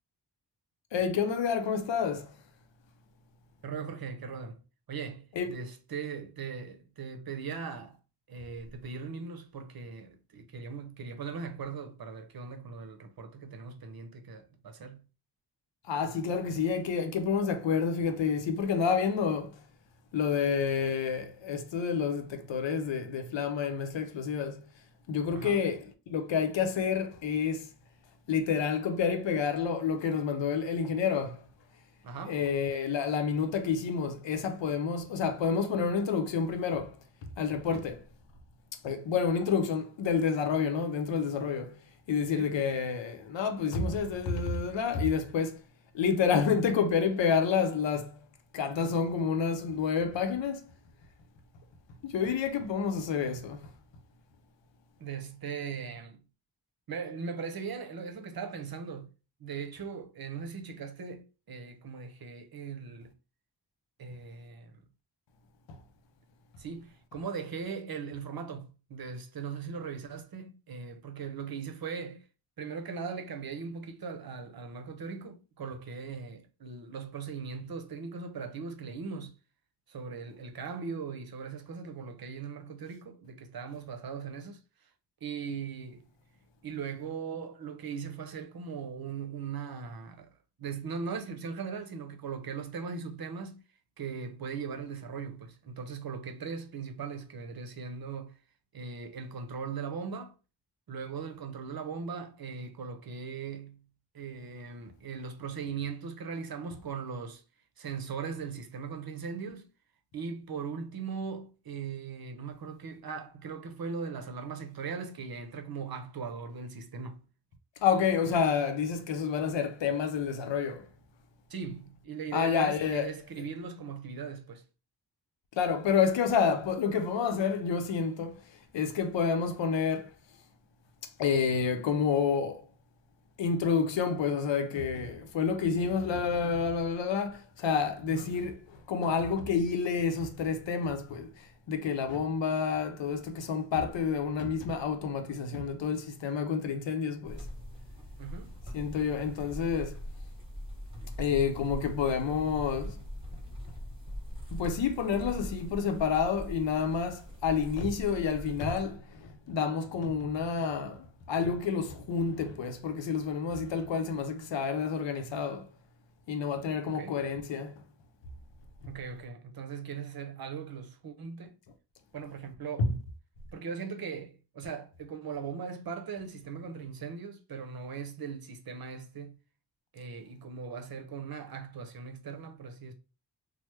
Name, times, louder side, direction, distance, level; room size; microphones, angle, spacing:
voice 1, 0.9-2.3 5.4-5.6 15.9-19.6 20.1-24.6 25.1-25.8 26.1-27.7 28.3-31.4 32.3-37.0 37.2-38.0 38.8-41.7 42.1-45.6 45.9-48.2 48.5-50.6 52.0-53.7 117.8-120.9 122.3-123.1 125.6-128.4 128.7-130.1 131.2-132.6 133.4-147.5 148.7-150.0 151.2-153.0 154.5-165.7 166.3-167.8 172.9-173.0, left 6 dB, 90° left, 0.6 m, -29 dB
voice 2, 3.6-4.6 4.9-8.0 8.3-15.0 25.3-25.7 32.0-32.4 37.7-37.9 42.3-42.6 55.0-56.2 56.9-59.1 59.4-63.1 64.0-64.8 66.6-72.3 72.6-79.4 79.9-84.9 85.2-86.1 86.6-90.3 90.6-93.6 94.0-98.4 98.7-100.4 100.9-103.8 104.1-107.4 107.8-109.7 110.1-117.2 121.5-124.6 138.1-138.4 148.2-148.6 166.8-167.2 168.9-171.5 172.1-172.9 173.5-179.4 179.9-182.9, right 5 dB, 55° right, 0.7 m, -39 dB
sound 1, 147.2-158.8, equal, 10° right, 1.1 m, -41 dB
3.0 x 2.0 x 3.3 m
cardioid pair, 45°, 43 cm